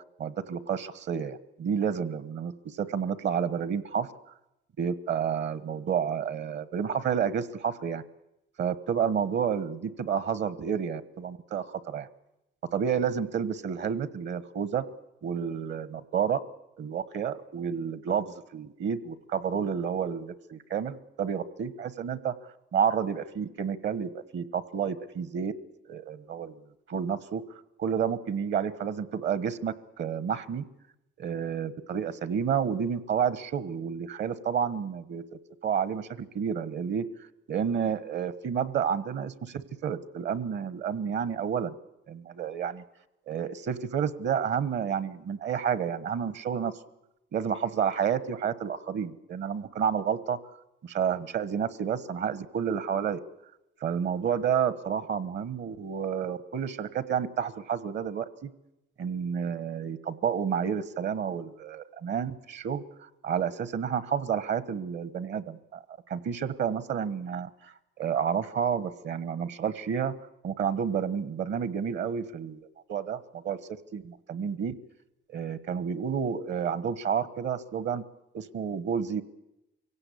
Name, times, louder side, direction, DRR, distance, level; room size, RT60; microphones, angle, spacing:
voice 1, 0.0-4.1 4.8-8.0 8.6-12.1 12.7-14.8 15.2-16.4 16.8-22.3 22.7-25.5 25.8-26.6 26.9-27.4 27.8-30.6 31.2-37.0 37.5-41.7 42.1-42.8 43.3-46.7 47.3-50.4 50.8-53.2 53.8-58.5 59.0-67.5 68.0-70.1 70.4-73.6 73.9-74.7 75.3-78.0 78.3-79.2, right 7 dB, 65° right, 16 dB, 1.2 m, -30 dB
23.5 x 17.0 x 8.5 m, 0.89 s
cardioid pair, 90°, 20 cm